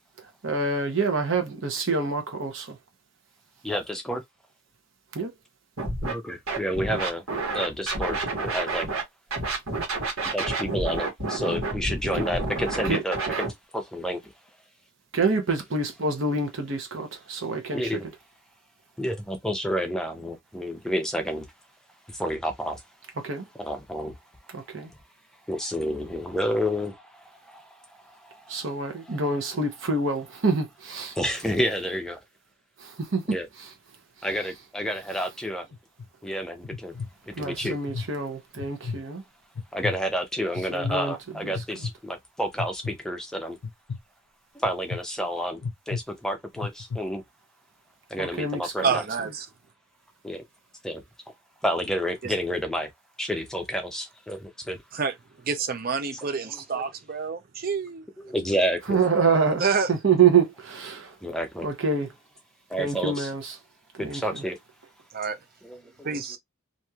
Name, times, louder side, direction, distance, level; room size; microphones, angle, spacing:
voice 1, 0.4-2.8 5.1-5.3 12.1-12.2 12.9-13.0 15.1-18.0 23.2-23.4 24.5-24.9 28.5-31.1 33.1-33.2 37.4-39.2 40.7-41.1 41.4-41.5 48.2-48.7 58.9-59.6 59.9-61.1 61.6-62.1 62.8-63.5 64.0-64.2, right 4 dB, 65° right, 0.9 m, -26 dB
voice 2, 3.6-4.2 6.0-7.2 7.5-8.9 10.3-13.5 13.7-14.2 17.7-18.0 19.0-21.5 22.1-22.8 23.6-24.1 25.5-27.7 28.0-28.5 28.9-29.2 31.2-32.2 33.3-33.5 34.2-35.6 36.2-36.9 37.3-37.8 39.7-43.6 44.5-47.2 48.1-49.0 50.2-50.4 50.8-51.0 51.6-52.9 53.2-54.8 56.1-56.6 58.2-59.0 61.2-61.7 62.7-63.3 64.0-64.6 66.0-66.1, equal, 5° left, 0.5 m, -30 dB
Scratching (performance technique), 5.8-6.1 6.5-9.0 9.3-13.5, right 3 dB, 90° right, 1.4 m, -29 dB
sound 1, 35.7-36.1 36.6-37.1 37.6-38.1 38.6-39.0 39.5-40.0 40.5-41.0 41.5-41.9 42.6-43.0 43.6-44.0 44.6-45.0 45.6-46.0 46.6-47.0, left 4 dB, 85° left, 0.5 m, -32 dB
voice 3, 48.8-49.5 54.9-55.1 55.4-58.1 59.6-59.9 65.1-65.4 66.0-66.4, right 5 dB, 45° right, 0.5 m, -28 dB
2.9 x 2.6 x 2.3 m
head